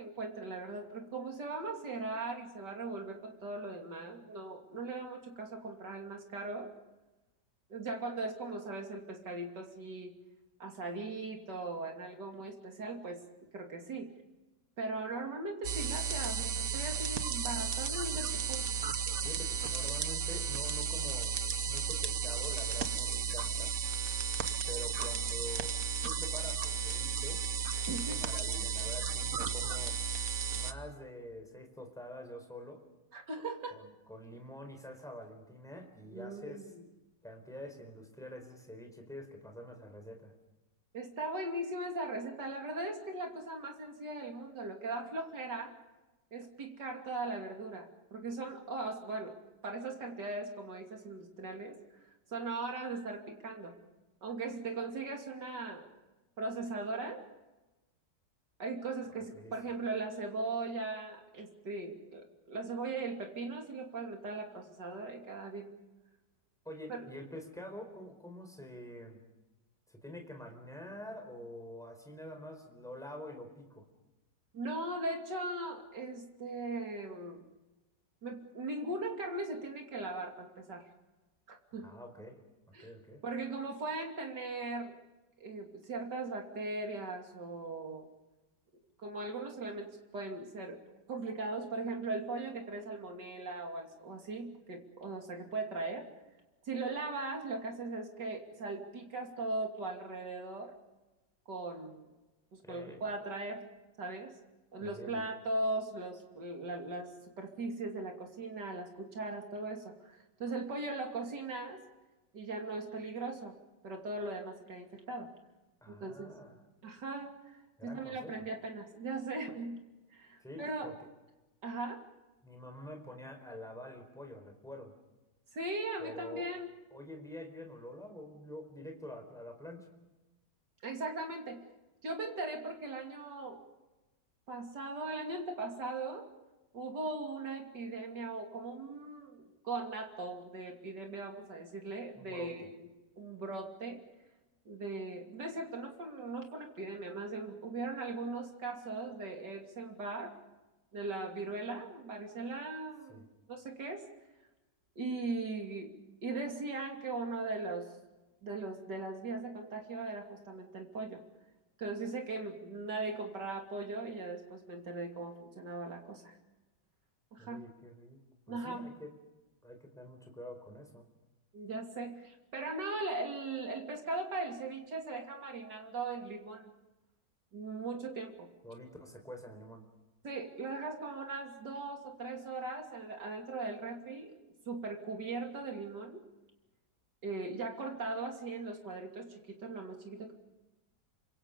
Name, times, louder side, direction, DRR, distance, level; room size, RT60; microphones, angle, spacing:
voice 1, 0.0-6.7 7.7-10.1 10.6-13.3 13.5-14.1 14.8-18.8 27.9-28.2 33.1-33.8 36.1-36.9 40.9-45.7 46.3-49.3 49.6-51.8 52.3-53.7 54.2-55.9 56.4-57.2 58.6-65.7 66.9-67.1 74.5-77.4 78.2-80.9 81.5-81.9 82.7-82.9 83.2-85.0 85.4-88.1 89.0-90.8 91.1-96.1 96.7-100.8 101.5-102.1 102.5-103.6 104.0-104.4 104.7-111.8 112.3-113.5 113.8-115.3 115.9-116.3 116.8-119.8 120.1-120.9 121.6-122.0 125.5-126.7 130.8-131.6 132.0-133.6 134.5-136.3 136.7-142.6 143.2-144.0 144.7-150.3 150.9-154.1 155.0-155.9 156.2-157.9 158.4-161.2 161.8-166.4 167.3-167.6 168.5-168.9 171.5-176.8 177.5-178.5 180.2-184.4 184.7-186.2 187.2-190.3, right 3 dB, 70° right, 2 dB, 3.4 m, -39 dB
sound 1, 15.6-30.7, right 6 dB, 55° right, 1.4 m, -34 dB
voice 2, 19.2-21.4 21.7-23.7 24.7-25.7 26.0-27.5 28.1-30.0 30.5-32.8 33.7-36.7 37.2-40.3 59.1-59.5 66.6-69.2 69.9-73.9 81.8-82.4 82.8-83.2 102.6-103.0 104.8-105.2 115.8-116.6 117.8-118.5 120.4-121.1 122.4-124.9 126.0-126.5 126.9-129.9 142.2-142.7 153.1-153.2 167.4-168.2 168.5-169.1 169.6-171.1 178.6-179.8, left 1 dB, ahead, 3 dB, 4.3 m, -47 dB
29.5 x 25.5 x 5.2 m, 1.1 s
omnidirectional pair, 1.9 m